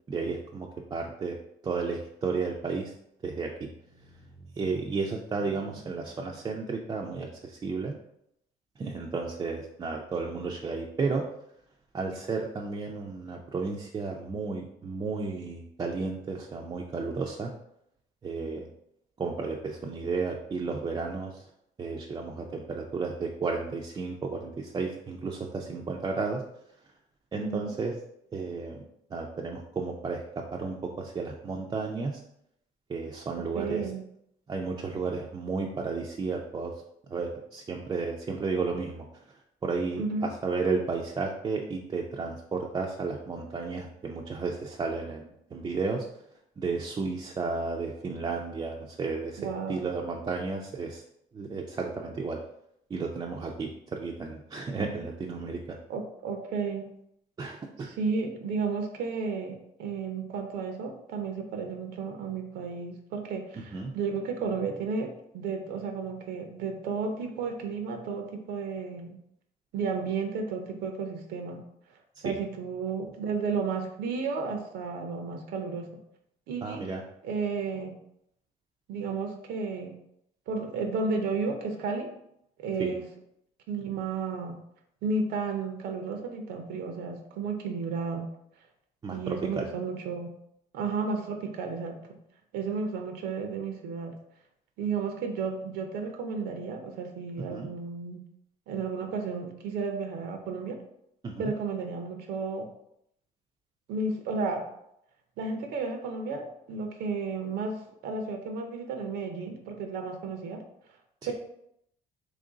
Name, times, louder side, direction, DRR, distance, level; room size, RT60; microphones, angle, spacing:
voice 1, 0.1-1.4 1.6-2.9 3.2-3.7 4.0-4.1 4.6-7.9 8.8-11.2 11.9-17.5 18.2-18.7 19.2-21.5 21.8-26.4 27.3-27.9 28.3-28.8 29.1-32.2 32.9-33.9 34.5-36.7 37.1-39.1 39.6-46.0 46.6-51.0 51.3-52.4 52.9-55.8 57.4-57.9 63.5-63.9 72.2-72.4 76.6-77.0 82.8-82.9 89.0-89.7 97.5-97.7 101.2-101.5, right 4 dB, 25° right, -1 dB, 0.3 m, -33 dB
voice 2, 27.4-27.7 33.5-34.0 40.0-40.3 49.4-49.9 55.9-56.9 57.8-69.2 69.7-71.6 71.9-76.0 76.5-76.9 77.2-78.0 78.9-79.9 80.5-82.1 82.6-83.0 83.7-84.6 85.0-88.3 89.1-90.3 90.7-92.0 92.5-94.1 94.8-98.2 98.7-100.8 101.4-102.7 103.9-104.7 105.4-110.6 111.2-111.3, right 4 dB, 80° right, 4 dB, 0.5 m, -33 dB
3.0 x 2.5 x 3.8 m, 0.76 s
cardioid pair, 110°, 17 cm